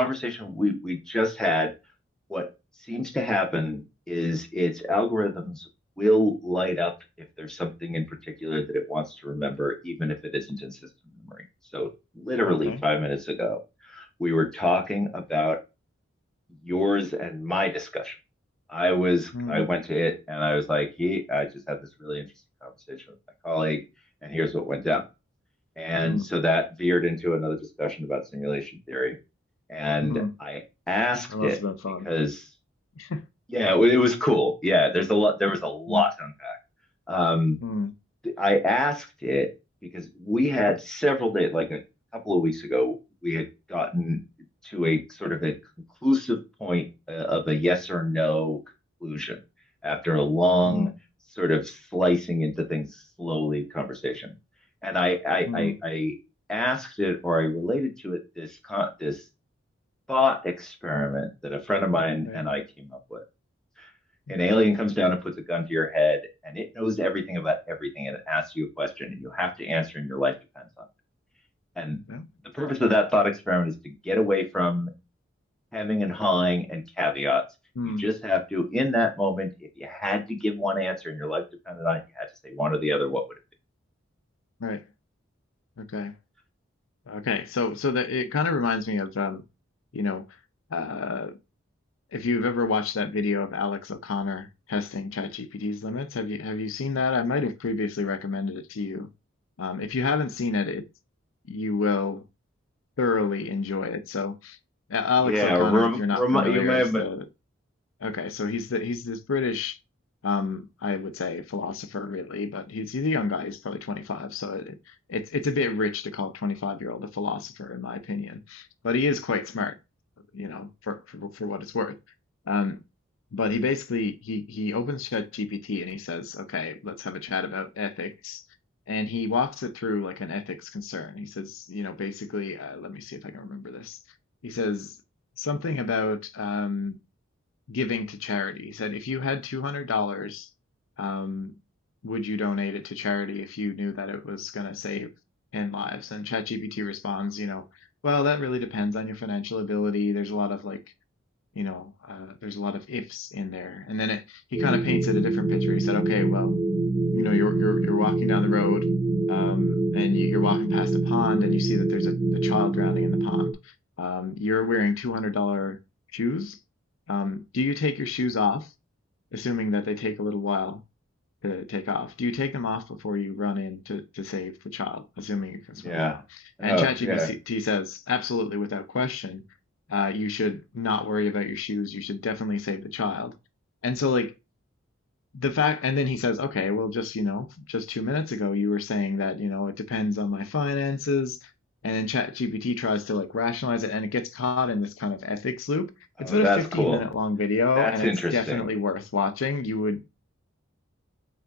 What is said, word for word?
conversation we, we just had, what seems to happen is its algorithms will light up if there's something in particular that it wants to remember, even if it isn't in system memory. So literally mm-hmm. five minutes ago, we were talking about yours and my discussion. I was, mm-hmm. I went to it and I was like, he, I just had this really interesting conversation with my colleague, and here's what went down. And mm-hmm. so that veered into another discussion about simulation theory. And mm-hmm. I asked it because, yeah, it, it was cool. Yeah, there's a lot, there was a lot to unpack. Um, mm-hmm. I asked it because we had several days, like a couple of weeks ago, we had gotten to a sort of a conclusive point uh, of a yes or no conclusion after a long mm-hmm. sort of slicing into things slowly conversation. And I, I, mm-hmm. I, I asked it, or I related to it, this con this thought experiment that a friend of mine mm-hmm. and I came up with. An alien comes down and puts a gun to your head, and it knows everything about everything, and it asks you a question, and you have to answer, and your life depends on it. And mm-hmm. the purpose of that thought experiment is to get away from hemming and hawing and caveats. Mm-hmm. You just have to, in that moment, if you had to give one answer and your life depended on it, you had to say one or the other, what would it be? Right. Okay. Okay. So, so that it kind of reminds me of, um, you know, uh, if you've ever watched that video of Alex O'Connor testing ChatGPT's limits, have you have you seen that? I might have previously recommended it to you. Um, if you haven't seen it, it you will thoroughly enjoy it. So, uh, Alex yeah, O'Connor, rem, if you're not rem, familiar, you may have been. The, okay, so he's the he's this British. Um, I would say philosopher, really, but he's he's a young guy. He's probably twenty-five, so it, it's it's a bit rich to call a twenty-five-year-old a philosopher, in my opinion. But he is quite smart, you know, for for, for what it's worth. Um, but he basically he he opens ChatGPT and he says, "Okay, let's have a chat about ethics," and he walks it through like an ethics concern. He says, you know, basically, uh, let me see if I can remember this. He says something about um. giving to charity. He said, if you had two hundred dollars, um, would you donate it to charity if you knew that it was going to save ten lives? And ChatGPT responds, you know, well, that really depends on your financial ability. There's a lot of like, you know, uh, there's a lot of ifs in there. And then it, he kind of paints it a different picture. He said, okay, well, you know, you're, you're, you're walking down the road um, and you, you're walking past a pond and you see that there's a, a child drowning in the pond. Um, you're wearing two hundred dollar shoes. Um, do you take your shoes off, assuming that they take a little while to take off? Do you take them off before you run in to, to save the child, assuming you can swim? Yeah. And oh, ChatGPT yeah. says, absolutely, without question, uh, you should not worry about your shoes. You should definitely save the child. And so, like, the fact, and then he says, okay, well, just, you know, just two minutes ago, you were saying that, you know, it depends on my finances. And then ChatGPT tries to like rationalize it, and it gets caught in this kind of ethics loop. It's oh, about a fifteen cool. minute long video, that's and it's definitely worth watching. You would,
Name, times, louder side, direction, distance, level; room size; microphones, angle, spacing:
voice 1, 0.0-1.7 2.3-2.5 2.9-5.7 6.0-6.9 7.4-10.8 11.7-13.6 13.9-15.6 16.6-18.1 18.7-22.3 22.6-23.0 23.4-23.8 24.2-25.0 25.8-29.1 29.7-31.6 32.1-32.4 33.5-36.6 37.1-37.6 38.2-39.5 39.9-41.8 42.1-43.0 43.2-44.2 44.6-45.6 46.0-48.6 49.0-49.4 49.8-50.9 51.4-52.9 53.2-54.3 54.8-56.1 56.5-59.2 60.1-63.2 64.3-70.3 70.8-70.9 71.8-72.0 72.5-74.9 75.7-77.4 78.0-79.5 79.8-83.2 105.2-107.0 175.8-176.2 176.6-177.3 196.2-197.0 197.8-198.6, left 1 dB, 5° left, 0.8 m, -26 dB
voice 2, 12.4-12.8 19.3-19.6 26.0-26.3 30.0-30.3 31.3-32.1 33.0-33.2 35.9-36.0 37.6-37.9 50.6-50.9 55.5-55.8 62.2-62.4 64.3-64.4 71.9-72.3 77.8-78.0 84.6-84.8 85.8-86.1 87.1-89.4 89.9-90.3 90.7-91.4 92.1-99.1 99.6-100.8 101.5-102.2 103.0-104.6 104.9-107.2 108.0-109.8 110.2-114.8 115.1-119.7 120.3-122.0 122.5-122.8 123.3-128.4 128.9-134.0 134.4-134.9 135.4-137.0 137.7-140.5 141.0-141.6 142.0-145.1 145.5-147.7 148.0-150.8 151.6-156.5 157.1-158.8 159.3-163.5 164.0-165.8 166.1-166.6 167.1-168.7 169.3-170.8 171.4-176.2 176.6-179.4 179.9-183.3 183.8-184.3 185.3-191.4 191.8-195.9 196.2-200.0, left 4 dB, 80° left, 0.5 m, -28 dB
sound 1, 154.5-163.5, right 2 dB, 25° right, 0.4 m, -25 dB
3.9 x 3.4 x 3.5 m
head